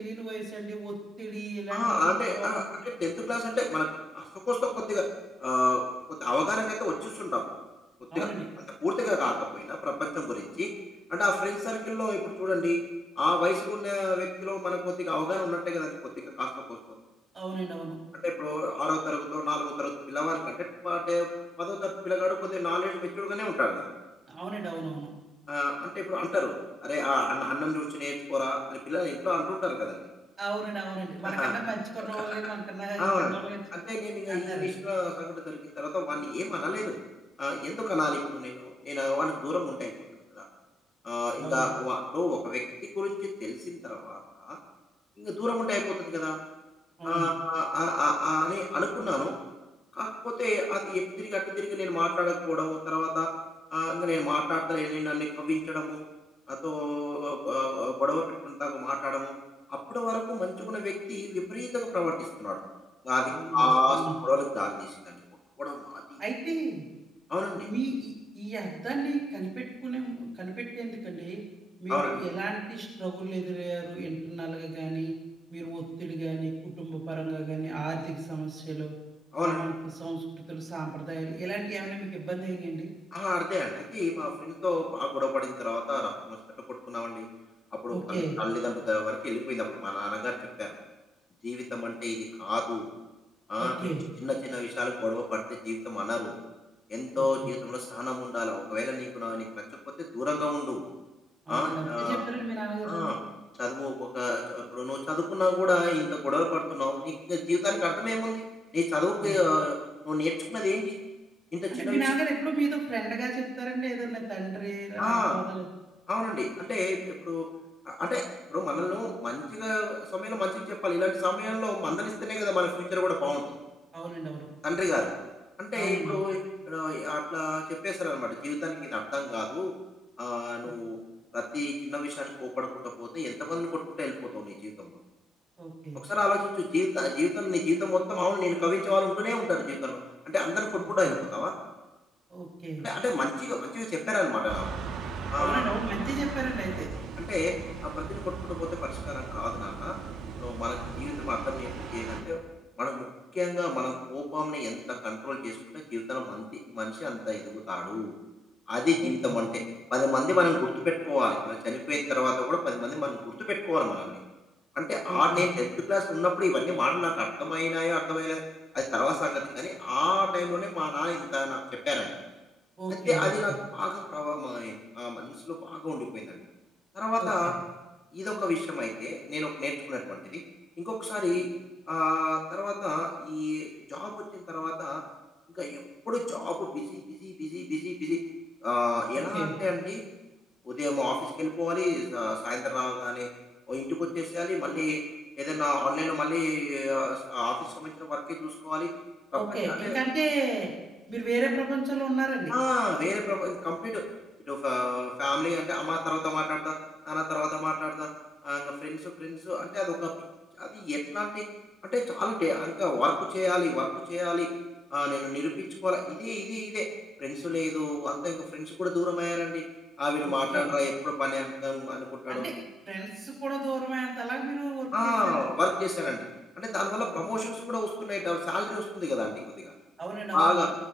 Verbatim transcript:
తెలియని వయసండి. ఒత్తిడి ఆ! ఇలాంటియన్నీ అంటే ఆ! తర్వాత అంటే టెన్త్ క్లాస్ అంటే మనకు అఫ్‌కోర్స్‌లో కొద్దిగా ఆహ్, కొద్దిగా అవగాహనకైతే వచ్చేసుంటాం. కొద్దిగా అవునండి. అంటే పూర్తిగా కాకపోయినా ప్రపంచం గురించి. అంటే ఆ ఫ్రెండ్ సర్కిల్‌లో ఇప్పుడు చూడండి, ఆ వయసులో ఉన్న వ్యక్తిలో మనకు కొద్దిగా అవగాహన ఉన్నట్టే కదండీ కొద్దిగా కాస్తో కూస్తో. అవునండి. అవును. అంటే ఇప్పుడు ఆరో తరగతో, నాలుగో తరగతి పిల్లవాడి కంటే అంటే పదో తరగతి పిల్లగాడు కొద్దిగా నాలెడ్జ్ మెచ్యూర్డ్‌గానే ఉంటాడు కదా! అవునండి. అవునవును. ఆ! అంటే ఇప్పుడు అంటారు. "అరే! ఆహ్, అన్న అన్నం చూసి నేర్చుకోరా" అని పిల్లలు ఇంట్లో అంటుంటారు కదండీ. అవునండి. అవునండి. మనకన్నా మంచి కుర్రోళ్ళు, మనకన్నా ఆ! చిన్నోళ్ళు అంటే నేనిగ ఈ అంటారు. విషయంలో సంఘటన జరిగిన తర్వాత వాడిని ఏమనలేదు. ఆహ్, ఎందుకనాలి ఇప్పుడు నేను? నేను వాడికి దూరంగా ఉంటే అయిపోతది కదా! ఆహ్, ఇంకా అవును. వ ఇప్పుడు ఒక వ్యక్తి గురించి తెలిసిన తర్వాత ఇంక దూరం ఉంటే అయిపోతది కదా! ఆహ్, అవునండి. ఆహ్, ఆహ్, ఆహ్, అని అనుకున్నాను. కాకపోతే అది ఎటు తిరిగి అటు తిరిగి నేను మాట్లాడకపోవడం, తర్వాత ఆహ్, ఇంక నేను మాట్లాడతలేను నన్ను కవ్వించడము, నాతో ఆహ్, గొడవ పెట్టుకునేంతగా మాట్లాడము. అప్పటి వరకు మంచిగున్న వ్యక్తి విపరీతంగా ప్రవర్తిస్తున్నాడు. అది అయ్యో! కాస్త అవును. గొడవలకు దారి తీసిందండి. కొట్టుకోవడం అది అయితే అవునండి. మీ ఈ ఈ అర్థాన్ని కనిపెట్టుకునే కనిపెట్టేందుకండి మీరు అవునండి. ఎలాంటి స్ట్రగుల్ ఎదురయ్యారు? ఇంటర్నల్‌గా గాని, మీరు ఒత్తిడి గాని, కుటుంబ పరంగా గాని, ఆర్థిక సమస్యలు, అవునండి. సామాజిక సంస్కృతులు, సాంప్రదాయాలు ఇలాంటియేమన్నా మీకు ఇబ్బందయినియండి? ఆ! అదే అండి. అయితే మా ఫ్రెండ్‌తో బాగా గొడవ పడిన తర్వాత రక్తం కొట్టుకున్నామండి. అప్పుడు ఓకే. తల్లి తల్లిదండ్రుల వరకు ఎళ్ళిపోయింది. అప్పుడు మా నాన్నగారు చెప్పారు. "జీవితం అంటే ఇది కాదు. ఆ! ఓకే. చిన్న చిన్న విషయాలకు గొడవ పడితే జీవితం అనరు. ఎంతో ఓకే. జీవితంలో సహనం ఉండాల. ఒకవేళ నీకు నా నీకు నచ్చకపోతే దూరంగా ఉండు. ఆ! అవునండి. అంతే ఆహ్, చెప్పారండి మీ ఆ! నాన్నగారు? చదువు ఒక ఇప్పుడు నువ్వు చదువుకున్నా కూడా ఇంత గొడవలు పడుతున్నావు. నీకు జీవితానికి అర్థమేముంది? నీ చదువుకి అవును. ఆహ్, నువ్వు నేర్చుకున్నదేంటి? ఇంత అంటే చిన్న మీ విషయం" నాన్నగారు ఎప్పుడు మీతో ఫ్రెండ్‌గా చెప్తారండి? ఏదన్నా తండ్రి ఆ! ఆ హోదాలో అవునండి. అంటే ఇప్పుడు అ అంటే ఇప్పుడు మనల్ని మంచిగా సమయంలో మంచిగా చెప్పాలి. ఇలాంటి సమయంలో మందలిస్తేనే కదా మన ఫ్యూచర్ కూడా బావుంటుంది. అవునండి. అవును. తండ్రి గారు. అంటే అవునండి. ఇప్పుడు ఆహ్, అట్లా చెప్పేసారనమాట. జీవితానికి ఇది అర్థం కాదు. ఆహ్, నువ్వు ప్రతి చిన్న విషయానికి కోప్పడకుండా పోతే ఎంతమందిని కొట్టుకుంటా ఎళ్ళిపోతావు నీ జీవితంలో. ఓకే. ఒకసారి ఆలోచించు. జీవిత జీవితం నీ జీవితం మొత్తం అవును నేను కవించే వాళ్ళు ఉంటూనే ఉంటారు జీవితంలో. అంటే అందరిని కొట్టుకుంటా ఎళ్ళిపోతావా? ఓకే. అంటే అంటే మంచిగా మంచిగా చెప్పారనమాట నాకు. ఆ! అవునండి. అవును. మంచిగా చెప్పారండి అయితే. అంటే ఆ ప్రతిని కొట్టుకుంటూ పోతే పరిష్కారం కాదు నాన్న. నువ్వు మనకి జీవితం అర్థం నేర్పింది ఏంటంటే, మనం ముఖ్యంగా మన కోపంని ఎంత కంట్రోల్ చేసుకుంటే జీవితంలో మంచి మనిషి అంత ఎదుగుతాడు. అది జీవితం ఓకే. అంటే. పది మంది మనం గుర్తుపెట్టుకోవాలి. మనం చనిపోయిన తర్వాత కూడా పది మంది మనం గుర్తుపెట్టుకోవాలి మనల్ని. అంటే ఆ ఓకే. నేను టెన్త్ క్లాస్ ఉన్నప్పుడు ఇవన్నీ మాటలు నాకు అర్థమైనాయో, అర్థమయ్యాయో అది తర్వాత సంగతి. కానీ ఆ టైంలోనే మా నాన్న ఇంత నాకు చెప్పారండి. అయితే ఓకే. అది ఓకే. నాకు బాగా ప్రభావమై ఆ మనసులో బాగా ఉండిపోయిందండి. తర్వాత ఓకే. ఇదొక విషయమైతే నేను నేర్చుకున్నటువంటిది. ఇంకొకసారి ఆహ్, తర్వాత ఈ జాబొచ్చిన తర్వాత ఇంకా ఎప్పుడు job busy, busy, busy, busy, busy ఆహ్, ఎలా ఓకే. అంటే అండి ఉదయం ఆఫీస్‌కెళ్ళిపోవాలి. సా సాయంత్రం రాగానే ఓ ఇంటికొచ్చేసేయాలి. మళ్ళీ ఏదైనా ఆన్‌లైన్‌లో మళ్ళీ ఆహ్, ఆఫీస్‌కి సంబంధించిన వర్కే చూసుకోవాలి. ఓకే. ప్రపంచ అంటే ఇంకంటే మీరు వేరే ప్రపంచంలో ఉన్నారండి. ఆ! వేరే ప్రప కంప్లీట్ ఇటు ఫా ఫ్యామిలీ అంటే అమ్మ తర్వాత మాట్లాడతా, నాన్న తర్వాత మాట్లాడతా, ఆహ్, ఇంక ఫ్రెండ్స్, ఫ్రెండ్స్ అంటే అదొక పిచ్ అది ఎట్లాంటి అంటే చాలా డే ఇంకా వర్క్ చేయాలి, వర్క్ చేయాలి. ఆహ్, నేను నిరూపించుకోవాలి. ఇది, ఇది, ఇదే. ఫ్రెండ్స్ లేదు. అంతా ఇంక ఫ్రెండ్స్ కూడా దూరమయ్యారండి. ఆ! వీడు ఓకే. మాట్లాడరా ఎప్పుడు పని అంతం అనుకుంటాడు. అంటే ఫ్రెండ్స్ కూడా దూరమయ్యేంతలాగా మీరు వర్క్ ఆ! చేసారు. వర్క్ చేశానండి. అంటే దానివల్ల ప్రమోషన్స్ కూడా వస్తున్నాయి. డ సాలరీ వస్తుంది గదండీ కొద్దిగా. అవునండి. అవును. బాగా.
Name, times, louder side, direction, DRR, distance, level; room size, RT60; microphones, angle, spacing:
voice 1, 0.0-2.6 8.1-8.5 17.3-18.0 24.3-25.1 30.4-33.6 34.3-34.8 41.4-41.7 47.0-47.3 63.3-64.1 66.2-66.9 67.6-71.4 71.8-75.1 75.5-78.9 79.4-82.9 87.9-88.4 93.6-94.0 97.1-97.2 101.5-103.1 109.2-109.4 111.7-115.7 123.9-124.5 125.7-126.2 135.6-136.0 140.8-140.9 142.3-142.9 145.4-146.9 159.0-159.4 165.1-165.4 172.8-173.3 177.2-177.3 189.3-189.5 199.3-200.7 201.1-202.5 220.2-220.7 222.3-222.5 222.9-225.5 227.1-227.2 230.0-230.7, right 3 dB, 25° right, -3 dB, 5.7 m, -33 dB
voice 2, 1.7-3.9 4.1-5.1 5.4-5.8 6.1-7.4 8.1-8.3 8.8-10.7 11.1-12.8 13.2-16.1 16.4-16.8 18.2-21.3 21.6-23.9 25.5-26.5 26.8-30.0 31.2-31.5 32.0-32.4 33.0-33.4 33.7-37.0 37.4-39.9 40.3-40.5 41.0-42.6 43.0-44.6 45.2-46.4 47.0-49.4 49.9-53.3 53.7-56.0 56.5-59.3 59.7-62.6 63.0-65.2 65.6-66.2 67.3-67.7 71.9-72.1 79.3-79.7 83.1-86.4 86.9-87.3 87.7-90.7 91.4-92.9 93.5-93.9 94.2-96.4 96.9-99.5 100.1-100.8 101.5-102.2 102.8-103.2 103.6-108.4 108.7-109.8 110.0-111.0 111.5-112.0 115.0-115.4 116.1-117.5 117.8-118.2 118.5-123.6 124.6-125.1 125.6-126.4 126.7-129.7 130.2-131.0 131.3-134.9 135.9-140.0 140.3-141.5 142.8-144.6 145.3-145.8 147.2-147.5 147.8-150.0 150.4-152.4 152.8-153.1 153.3-156.5 156.7-158.2 158.7-159.6 159.9-164.2 164.7-168.4 168.7-171.6 171.9-172.1 173.1-176.4 176.9-177.5 178.1-180.4 180.8-181.5 181.9-185.0 185.5-185.8 186.1-188.2 188.6-190.0 190.6-193.3 193.7-195.0 195.4-198.9 199.3-200.0 202.5-204.0 204.5-206.7 207.0-208.1 208.4-210.1 210.6-211.4 211.8-214.5 214.9-216.9 217.2-219.6 220.0-222.4 224.9-226.2 226.6-229.7 230.3-230.7, left 2 dB, 30° left, 0 dB, 2.2 m, -30 dB
sound 1, 144.5-152.2, right 6 dB, 80° right, 2.3 m, -37 dB
24.5 x 13.5 x 3.0 m, 1.1 s
cardioid pair, 125°, 0 cm